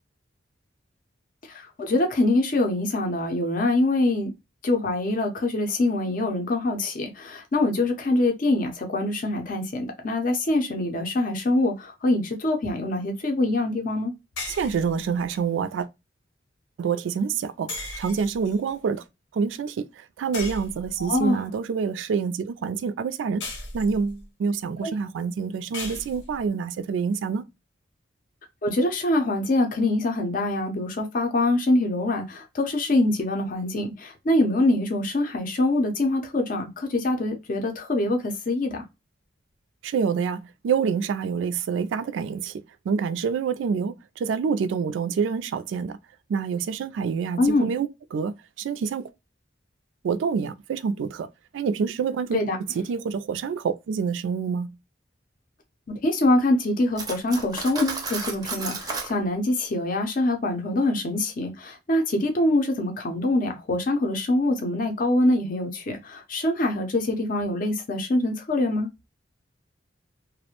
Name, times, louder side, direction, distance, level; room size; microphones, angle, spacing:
voice 1, 1.5-4.3 4.6-14.1 21.0-21.4 24.8-24.9 28.6-38.8 47.4-47.7 52.3-52.6 55.9-68.9, left 2 dB, 45° left, 0.5 m, -24 dB
sound 1, 14.4-15.4 17.7-18.7 20.3-21.2 23.4-24.2 25.7-26.5, left 2 dB, 80° left, 0.8 m, -37 dB
voice 2, 14.5-15.9 16.8-19.0 19.3-23.4 23.7-27.5 39.8-42.6 42.9-46.0 46.3-49.1 50.0-51.3 51.5-54.7, right 6 dB, 80° right, 0.3 m, -27 dB
Cutlery silverware, 56.9-59.1, right 4 dB, 20° right, 0.4 m, -32 dB
2.4 x 2.1 x 2.7 m
head